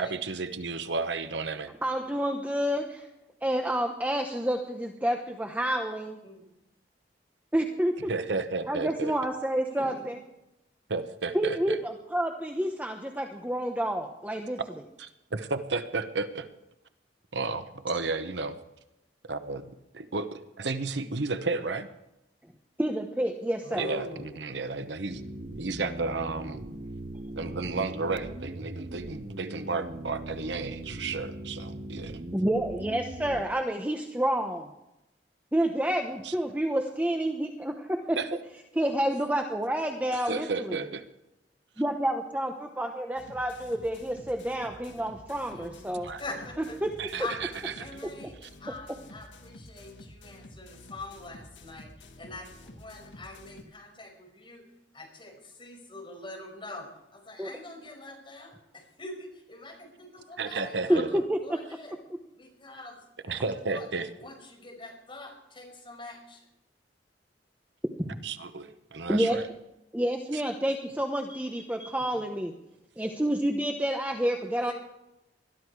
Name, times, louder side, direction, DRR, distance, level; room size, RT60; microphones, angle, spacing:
voice 1, 0.0-1.7 8.1-9.1 10.9-11.8 15.0-16.5 17.3-18.6 19.3-21.9 23.8-25.2 25.6-26.6 27.4-32.2 36.2-36.4 38.1-38.4 40.1-41.0 46.0-46.2 47.0-48.0 48.4-48.5 60.4-61.1 63.2-64.1 68.2-69.5 70.3-70.4, right 4 dB, 70° right, 10 dB, 1.0 m, -33 dB
voice 2, 1.8-3.1 3.4-6.2 7.5-8.1 8.7-10.2 11.3-14.6 22.8-23.9 32.3-34.7 35.5-38.2 38.8-40.8 41.8-46.1 46.8-46.9 48.0-48.1 57.4-57.5 60.9-61.6 68.0-68.2 69.1-69.4 69.9-72.5 73.0-74.7, right 1 dB, 10° right, 4 dB, 0.9 m, -29 dB
voice 3, 9.7-10.0 23.6-24.4 45.5-45.8 46.2-46.8 47.2-47.4 47.8-48.3 48.6-54.6 54.9-62.0 62.3-66.5 72.2-72.3 74.6-74.7, left 2 dB, 30° left, 0 dB, 5.4 m, -44 dB
sound 1, 25.1-33.4, right 1 dB, 45° right, 1.2 m, -40 dB
sound 2, 43.2-53.6, left 1 dB, 85° left, 1.9 m, -50 dB
21.0 x 12.5 x 4.8 m, 0.89 s
head